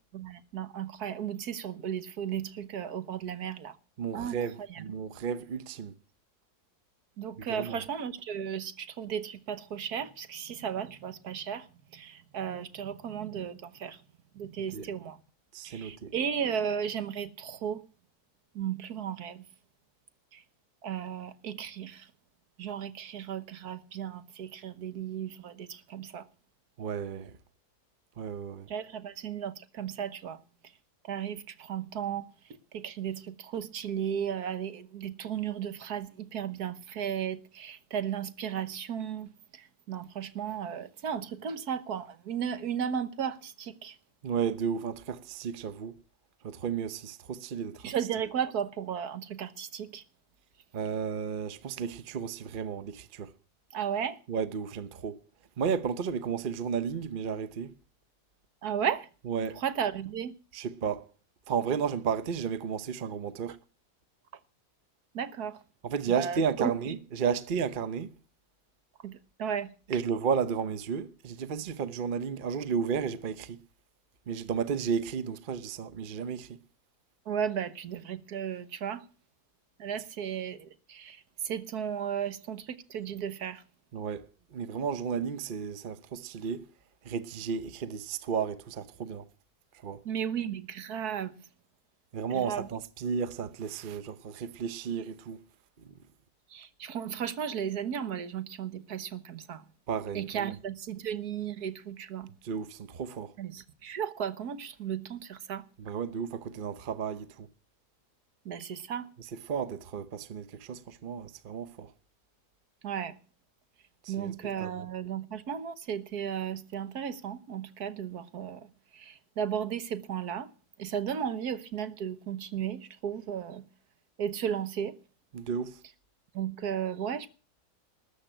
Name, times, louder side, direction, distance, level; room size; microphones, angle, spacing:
voice 1, 0.1-3.7 4.1-4.3 4.7-4.8 7.2-11.6 11.9-14.0 14.4-15.2 15.6-17.8 18.5-19.4 20.3-20.4 20.8-22.0 22.6-26.2 28.7-30.4 31.1-32.3 32.7-39.3 39.9-43.9 47.8-50.0 53.7-54.2 58.6-59.1 59.6-60.3 65.1-65.6 66.1-66.7 69.0-69.1 69.4-69.7 77.3-79.0 79.8-81.2 81.4-83.6 90.0-91.3 92.3-92.7 96.5-99.6 100.1-102.3 103.4-105.6 108.4-109.1 112.8-113.1 114.1-118.6 118.9-120.5 120.8-123.6 124.2-125.0 126.3-127.3, right 8 dB, 70° right, 1.6 m, -35 dB
voice 2, 4.0-5.9 7.4-7.8 14.7-14.9 15.5-16.1 26.8-27.4 28.2-28.7 44.2-46.0 46.4-47.9 50.7-53.3 54.3-55.2 55.6-57.7 59.2-59.6 60.5-61.0 61.5-63.6 65.8-68.1 69.9-73.6 74.3-76.6 83.9-84.2 84.5-86.6 87.0-89.2 89.8-90.0 92.1-95.4 95.8-95.9 99.9-100.5 102.4-103.3 105.8-107.5 109.2-111.9 114.0-114.9 125.3-125.8, right 6 dB, 40° right, 0.8 m, -33 dB
13.5 x 7.9 x 8.9 m
omnidirectional pair, 1.7 m